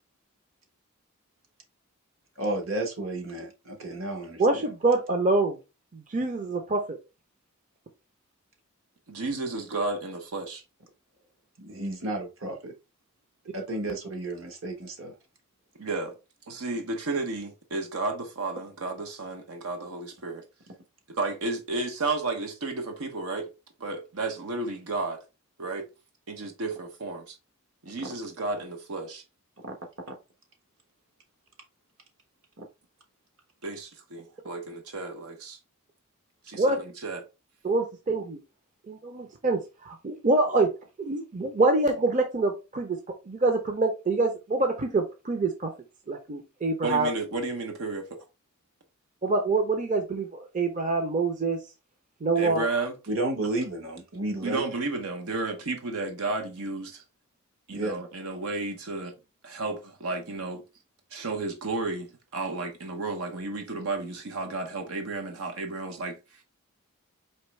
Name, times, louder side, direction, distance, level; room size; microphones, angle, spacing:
voice 1, 2.4-4.7 11.6-12.7 13.5-15.1 29.6-29.7 53.1-54.6 57.7-58.0, right 2 dB, 65° right, 1.2 m, -32 dB
voice 2, 4.4-5.6 5.9-7.0 36.6-36.8 37.6-38.4 38.9-40.7 41.0-43.0 43.3-45.7 46.1-47.1 49.2-51.6 52.2-52.6, right 3 dB, 35° right, 0.6 m, -25 dB
voice 3, 9.1-10.6 15.8-16.2 16.5-20.4 21.1-23.5 23.8-25.2 25.6-25.9 26.3-27.4 27.8-29.2 33.6-35.6 36.4-37.2 46.8-48.2 52.4-53.0 54.4-57.0 57.7-59.1 59.4-60.6 61.1-66.4, right 3 dB, 85° right, 0.8 m, -32 dB
4.4 x 3.0 x 3.2 m
head